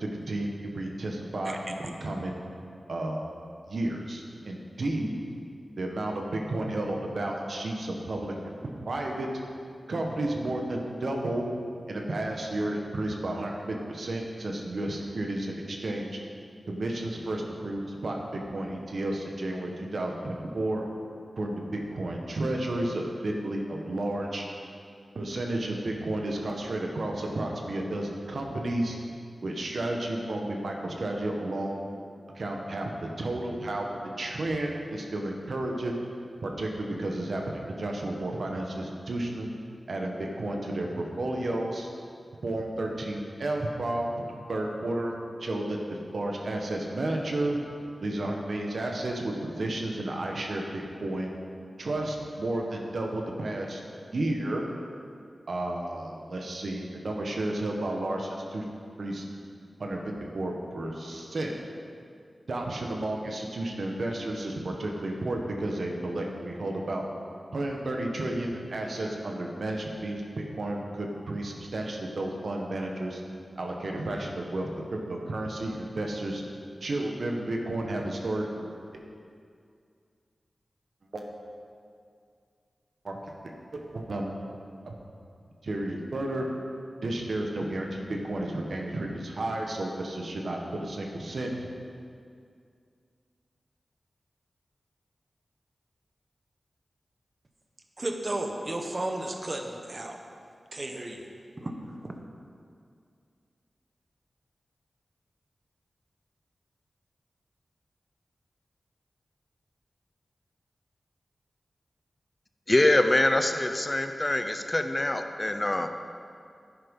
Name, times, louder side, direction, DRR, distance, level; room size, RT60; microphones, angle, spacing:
voice 1, 0.0-2.3 2.9-3.2 3.7-5.2 5.8-8.3 8.8-9.3 9.9-11.5 11.9-16.1 16.7-20.8 21.4-24.4 25.1-28.9 29.4-31.8 32.3-32.9 33.2-33.9 34.2-36.0 36.4-37.4 37.8-39.5 39.9-41.9 42.4-45.1 45.4-47.6 48.0-51.3 51.8-53.8 54.1-54.6 55.5-58.6 59.0-59.2 59.8-60.0 60.3-61.5 62.5-67.0 67.5-73.2 73.6-76.4 76.8-78.7 81.1-81.2 83.0-83.2 83.7-84.4 84.8-84.9 85.6-86.5 87.0-91.5, right 1 dB, 70° right, 1 dB, 1.5 m, -32 dB
voice 2, 1.4-1.9 98.0-100.2 100.7-101.2 101.6-102.2, right 1 dB, 40° right, 3 dB, 1.3 m, -34 dB
voice 3, 112.7-115.9, left 1 dB, 25° left, 7 dB, 0.6 m, -24 dB
10.5 x 9.8 x 5.5 m, 2.3 s
wide cardioid pair, 75°, 0 cm